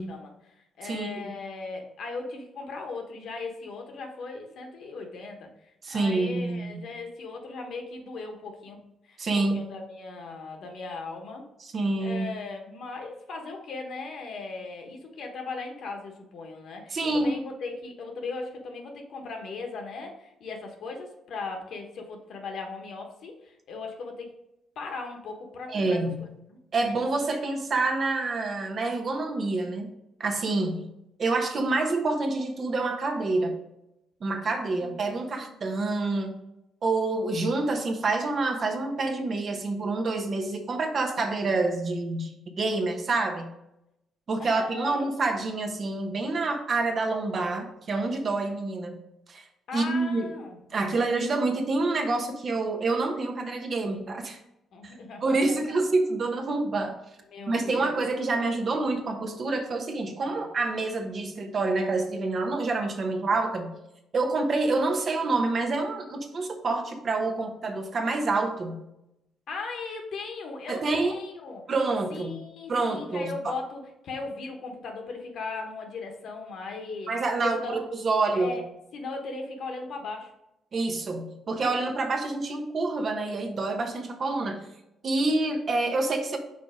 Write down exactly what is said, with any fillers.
chama. Sim. É, aí eu tive que comprar outro, e já esse outro já foi cento e oitenta. Aí Sim. já esse outro já meio que doeu um pouquinho, um pouquinho Sim. da minha, da minha alma. Sim. É, mas fazer o quê, né? Isso que é trabalhar em casa, eu suponho, né? Eu também vou Sim. ter que, eu também eu acho que eu também vou ter que comprar mesa, né? E essas coisas, pra, porque se eu for trabalhar home office, eu acho que eu vou ter que parar um pouco para comprar essas coisas. É bom você pensar na, na ergonomia, né? Assim, eu acho que o mais importante de tudo é uma cadeira. Uma cadeira. Pega um cartão ou junta assim, faz uma, faz um pé de meia assim por um, dois meses e compra aquelas cadeiras de, de gamer, sabe? Porque ela tem uma Ah, almofadinha assim, bem na área da lombar, que é onde dói, menina. E ah. aquilo aí ajuda muito. E tem um negócio que eu, eu não tenho cadeira de game, tá? Por isso que eu sinto dor na lombar. Meu Mas tem uma coisa que Deus. já me ajudou muito com a postura, que foi o seguinte, como a mesa de escritório, né, aquela escrivaninha, ela não, geralmente não é muito alta, eu comprei, eu não sei o nome, mas é um, um tipo um suporte para o computador ficar mais alto. Ah, eu tenho, Você eu tem? tenho. Pronto, Sim, sim, que pronto. aí eu boto, que aí eu viro o computador para ele ficar numa direção mais, Mais a- na porque altura senão, dos olhos. é, senão eu teria que ficar olhando para baixo. Isso, porque olhando para baixo a gente encurva, né? E aí dói bastante a coluna. E é, eu sei que se eu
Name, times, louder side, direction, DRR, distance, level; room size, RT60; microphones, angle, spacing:
voice 1, 0.1-9.2 9.5-11.4 12.0-24.3 24.7-26.0 26.5-26.6 34.7-35.7 44.4-45.1 49.7-50.6 54.7-55.4 57.3-57.9 60.2-60.5 63.1-63.3 69.5-71.7 72.1-77.1 77.4-77.8 78.3-78.6 78.9-80.3 85.2-85.3, left 3 dB, 70° left, 3 dB, 1.2 m, -38 dB
voice 2, 0.8-1.3 5.8-6.8 9.2-9.7 11.6-12.3 16.9-17.3 25.7-26.3 26.7-29.9 30.2-30.9 31.2-33.5 34.2-36.4 36.8-42.3 42.6-43.5 44.3-49.0 49.3-49.5 49.7-50.3 50.7-54.4 55.2-57.0 57.5-63.7 64.1-68.8 70.7-71.2 71.7-72.4 72.7-73.6 77.1-78.6 80.7-84.6 85.0-86.4, right 3 dB, 50° right, 4 dB, 1.0 m, -27 dB
5.4 x 4.0 x 4.9 m, 0.86 s
cardioid pair, 90°, 0 cm